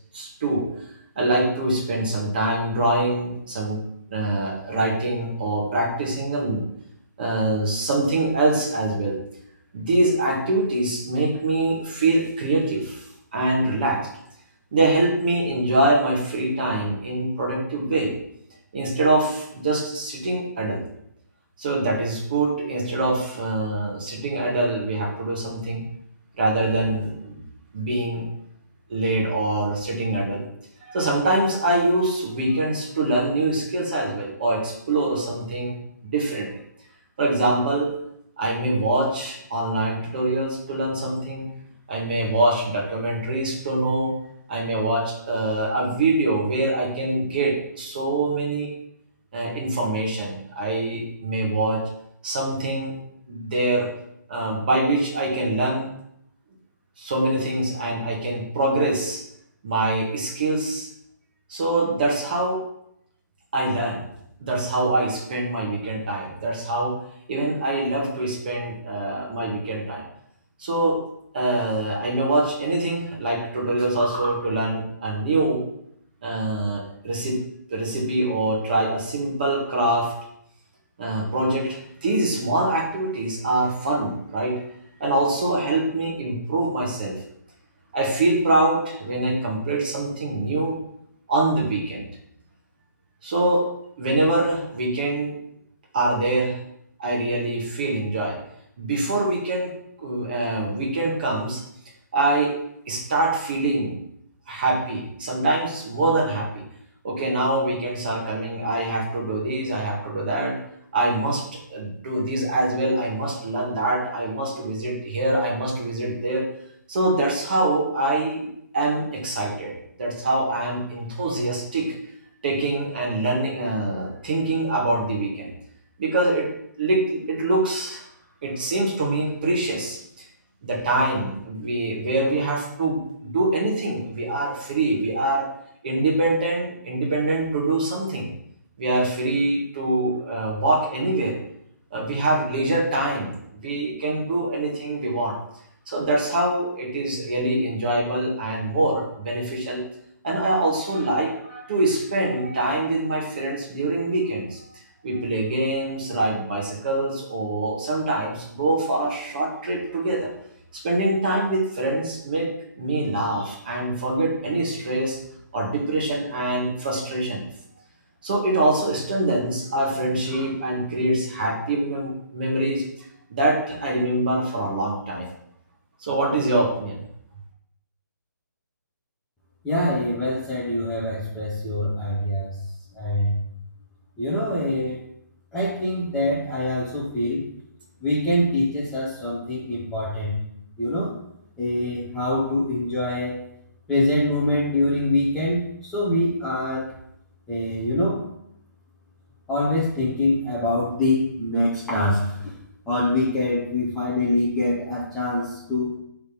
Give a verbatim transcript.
too. I like to spend some time drawing, some uh, writing, or practicing um, uh, something else as well. These activities make me feel creative and relaxed. They help me enjoy my free time in productive way instead of just sitting idle. So that is good. Instead of uh, sitting idle, we have to do something rather than being laid or sitting idle. So sometimes I use weekends to learn new skills as well or explore something different. For example, I may watch online tutorials to learn something. I may watch documentaries to know. I may watch uh, a video where I can get so many uh, information. I may watch something there uh, by which I can learn so many things and I can progress my skills. So that's how I learn. That's how I spend my weekend time. That's how even I love to spend uh, my weekend time. So uh, I may watch anything like tutorials also to learn a new uh, recipe, recipe or try a simple craft uh, project. These small activities are fun, right? And also help me improve myself. I feel proud when I complete something new on the weekend. So whenever weekend are there, I really feel enjoy. Before weekend uh, weekend comes, I start feeling happy. Sometimes more than happy. Okay, now weekends are coming. I have to do this. I have to do that. I must uh, do this as well. I must learn that. I must visit here. I must visit there. So that's how I am excited. That's how I am enthusiastic taking and learning uh, thinking about the weekend because it li- it looks it seems to me precious, the time we where we have to do anything. We are free, we are independent independent to do something. We are free to uh, walk anywhere. Uh, we have leisure time, we can do anything we want. So that's how it is really enjoyable and more beneficial. And I also like to spend time with my friends during weekends. We play games, ride bicycles, or sometimes go for a short trip together. Spending time with friends make me laugh and forget any stress or depression and frustration. So it also strengthens our friendship and creates happy mem- memories that I remember for a long time. So what is your opinion? Yeah, eh, well said. You have expressed your ideas, and you know, eh, I think that I also feel weekend teaches us something important. You know, eh, how to enjoy present moment during weekend. So we are, eh, you know, always thinking about the next task. On weekend, we finally get a chance to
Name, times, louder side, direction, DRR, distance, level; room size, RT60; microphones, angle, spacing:
voice 1, 0.1-0.7 1.1-3.8 4.1-6.7 7.2-9.2 9.7-13.0 13.3-14.0 14.7-18.1 18.7-20.8 21.6-25.8 26.4-27.4 27.7-28.3 28.9-30.4 30.8-36.5 37.2-37.9 38.4-41.4 41.9-44.1 44.5-48.7 49.3-51.8 52.2-52.9 53.3-53.9 54.3-55.9 57.0-59.2 59.6-60.9 61.5-62.6 63.5-64.0 64.4-67.0 67.3-70.0 70.6-71.0 71.3-75.6 76.2-77.4 77.7-80.1 81.0-84.6 85.0-87.1 87.9-90.8 91.3-92.1 93.2-93.7 94.0-95.3 95.9-96.6 97.0-98.4 98.8-99.7 100.0-101.6 102.1-102.5 102.9-104.0 104.5-106.6 107.0-110.5 110.9-116.4 116.9-118.5 118.7-119.7 120.0-121.9 122.4-125.5 126.0-126.5 126.8-128.0 128.4-130.2 130.6-135.5 135.8-138.3 138.8-141.4 141.9-145.3 145.9-149.8 150.2-160.3 160.7-162.5 162.8-165.2 165.5-167.4 168.2-172.8 173.3-175.3 176.0-177.0, right 2 dB, 30° right, -2 dB, 1.5 m, -24 dB
voice 2, 179.6-182.5 182.9-183.4 184.2-185.0 185.5-187.4 188.0-190.4 190.8-191.1 191.6-193.4 193.9-196.9 197.5-198.2 199.5-202.5 202.9-206.0, left 1 dB, 5° left, -11 dB, 0.7 m, -24 dB
6.7 x 3.5 x 5.4 m, 0.74 s
hypercardioid pair, 180°, 10 cm